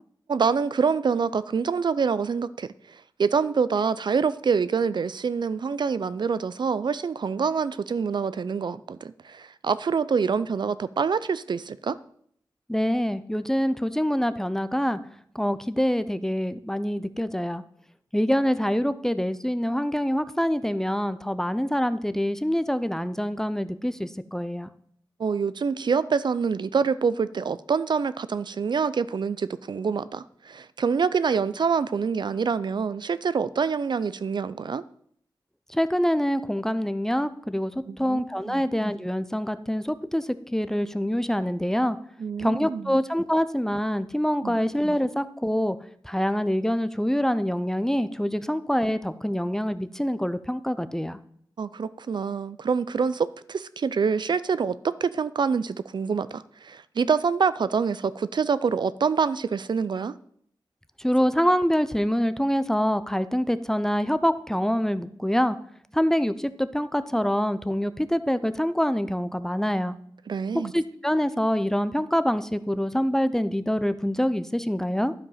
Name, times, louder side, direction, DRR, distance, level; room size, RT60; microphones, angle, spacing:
voice 1, 0.3-12.0 25.2-34.8 37.9-38.6 42.2-42.9 44.4-44.6 51.6-60.1 70.3-70.7, right 5 dB, 60° right, 16 dB, 0.4 m, -26 dB
voice 2, 12.7-15.0 15.3-17.6 18.1-24.7 35.7-42.0 42.4-45.8 46.0-51.2 61.0-65.6 65.9-70.0 70.5-75.1, equal, 5° left, 13 dB, 0.4 m, -25 dB
11.5 x 5.2 x 5.6 m, 0.65 s
wide cardioid pair, 95°, 8 cm